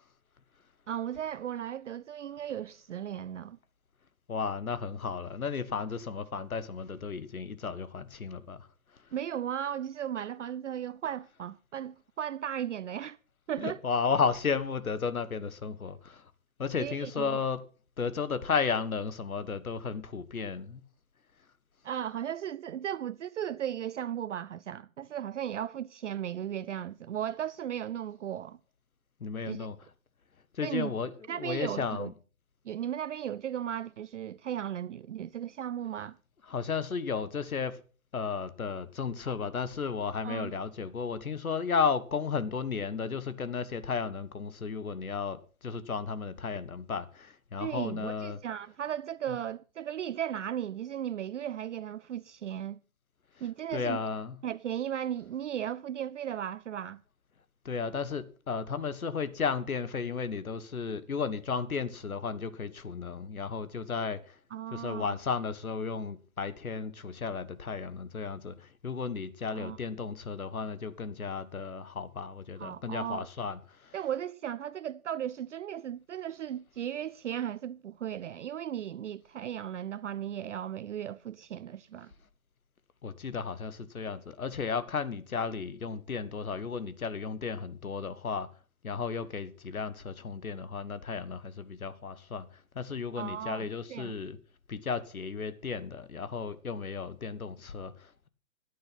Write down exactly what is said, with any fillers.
啊，我在我来德州应该有十年了。哇，那很好了，那你房子什么房贷什么的都已经一早就还清了吧？没有啊，我就是买了房子之后要换房，换换大一点的呀。哇，我好羡慕德州那边的生活，而且听说德州的太阳能什么的都很普遍。啊，好像是政政府资助的这一个项目吧，好像，但是好像也要付钱每个月这样子，我倒是没有弄过。你没有弄？最近我我也想。有你们那边有这个吗？就是太阳能有有这个项目吗？好像是有这些呃的政策吧，但是我还没有了解过。嗯、我听说要供很多年的，就是跟那些太阳能公司，如果你要就是装他们的太阳能板，然后呢？我就想它的这个这个利在哪里？就是你每个月还给他们付钱，你真的是还便宜吗？你你也要付电费的吧，是吧？对啊，但是呃他们是会降电费，因为你都是如果你装电池的话，你就可以储能，然后就在就是晚上的时候用白天储下来的太阳能这样子。如果你家里有电动车的话呢，就更加的好吧，我觉得更加划算。对，我在想它这个到底是真的是真的是节约钱还是不会的？因为你你太阳能的话，你也要每个月付钱的是吧？我记得好像是这样子，而且要看你家里用电多少。如果你家里用电很多的话，然后又给几辆车充电的话，那太阳能还是比较划算。但是如果你家里就是比较节约电的，然后又没有电动车，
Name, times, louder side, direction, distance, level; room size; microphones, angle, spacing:
voice 1, 0.9-3.6 9.1-13.2 13.5-13.8 16.8-17.4 21.8-28.6 29.5-29.7 30.6-31.0 31.3-32.1 32.7-36.2 40.2-40.5 47.6-52.8 53.4-54.0 54.4-57.0 64.5-65.1 69.5-69.8 72.6-73.3 73.9-82.1 93.2-94.1, right 10 dB, 60° right, 0.5 m, -36 dB
voice 2, 4.3-8.7 13.6-16.2 16.6-17.6 18.0-20.8 29.2-29.8 30.5-32.1 36.5-37.8 38.1-48.4 53.7-54.4 57.6-64.4 64.7-73.9 83.0-88.5 88.8-92.4 92.7-94.4 94.7-98.3, left 5 dB, 90° left, 1.6 m, -34 dB
12.5 x 9.5 x 5.9 m
hypercardioid pair, 155°, 41 cm